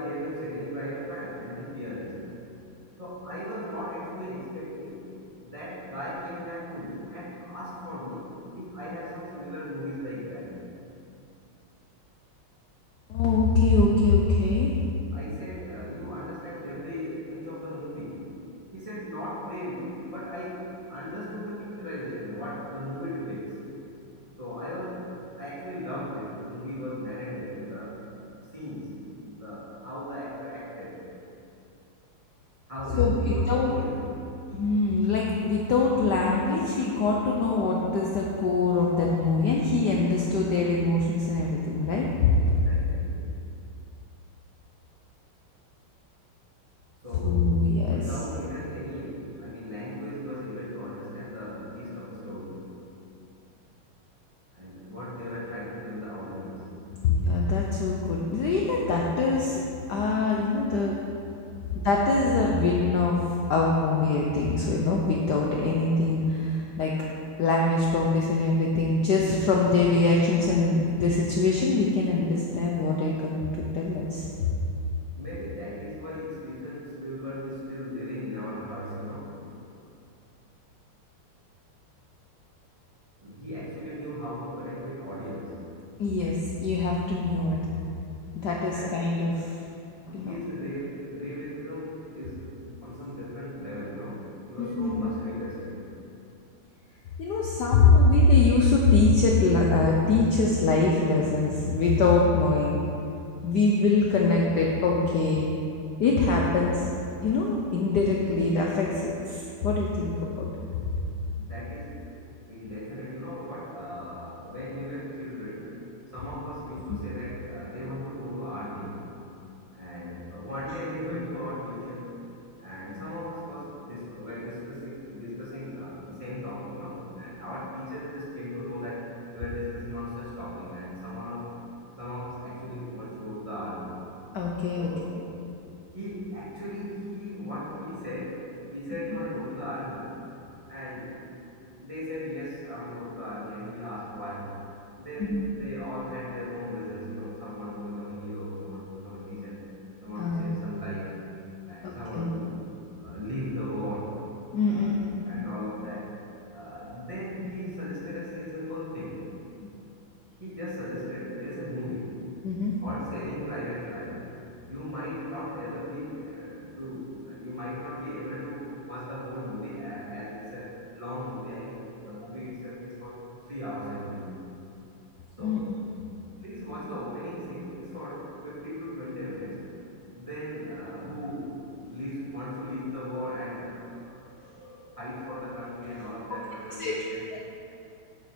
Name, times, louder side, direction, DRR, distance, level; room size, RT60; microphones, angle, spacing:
voice 1, 0.0-2.1 3.0-5.1 5.4-8.3 8.5-10.5 15.1-18.3 18.7-23.6 24.4-25.1 25.4-28.0 28.5-28.9 29.2-31.0 32.7-34.2 42.4-43.2 47.0-47.5 47.8-52.6 54.5-56.7 75.1-79.3 83.2-85.6 88.7-89.0 90.2-92.5 92.8-95.8 111.4-115.7 116.1-118.9 119.7-122.1 122.6-129.0 129.3-131.5 132.0-133.9 134.7-135.3 135.9-138.4 138.7-140.1 140.7-141.2 141.7-144.5 144.9-149.7 150.0-151.1 151.6-152.6 153.0-154.1 154.6-154.9 155.2-156.1 156.5-159.2 160.4-162.2 162.8-164.2 164.7-173.2 173.5-174.3 175.4-175.7 176.4-179.6 180.1-181.6 181.9-187.3, left 1 dB, 15° right, -9 dB, 2.3 m, -37 dB
voice 2, 13.1-14.7 32.9-33.7 34.5-42.5 47.2-48.0 57.0-59.6 59.9-60.9 61.7-66.9 67.4-73.5 73.7-74.5 86.0-87.6 88.3-89.5 90.1-90.4 94.6-95.1 97.2-102.8 103.4-105.5 106.0-106.9 107.2-110.5 134.3-134.9 145.2-145.5 150.2-150.4 151.8-152.3 154.5-155.3 159.6-159.7 162.4-162.7 175.4-175.6 186.3-186.4 186.8-187.0 187.3-187.4, left 3 dB, 65° left, -1 dB, 1.1 m, -23 dB
7.9 x 7.6 x 5.2 m, 2.6 s
omnidirectional pair, 2.4 m